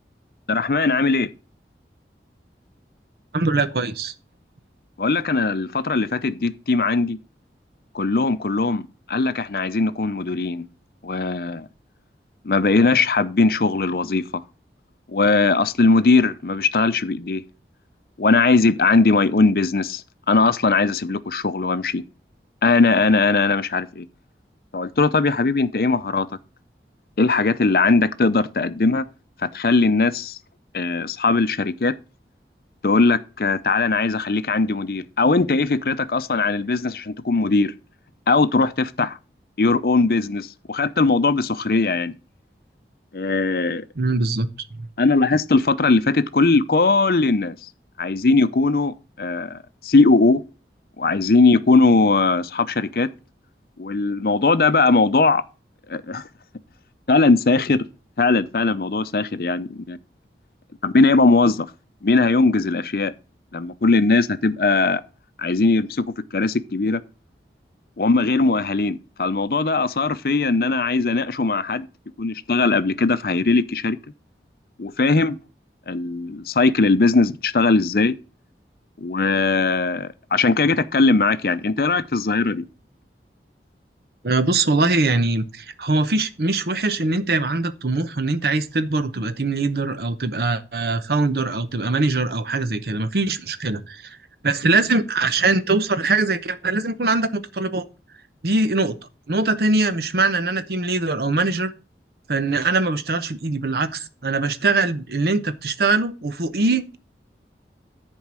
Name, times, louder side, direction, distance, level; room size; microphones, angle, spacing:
voice 1, 0.5-1.3 5.0-7.2 7.9-10.7 11.0-11.7 12.4-14.4 15.1-17.4 18.2-22.0 22.6-24.1 24.7-26.3 27.2-29.0 29.4-30.4 30.7-32.0 32.8-37.7 38.3-39.2 39.6-42.1 43.1-43.8 45.0-47.7 48.0-50.4 51.0-53.1 53.8-55.4 55.9-56.2 57.1-57.8 58.2-60.0 60.8-61.7 62.0-63.1 63.5-65.0 65.4-67.0 68.0-71.9 72.2-74.0 74.8-75.4 75.9-78.2 79.0-82.6, left 3 dB, 55° left, 0.6 m, -19 dB
voice 2, 3.3-4.1 44.0-44.5 44.7-44.9 84.2-94.2 94.4-97.9 98.4-99.0 99.3-101.7 102.3-107.0, right 3 dB, 60° right, 0.8 m, -22 dB
10.5 x 4.6 x 6.1 m
head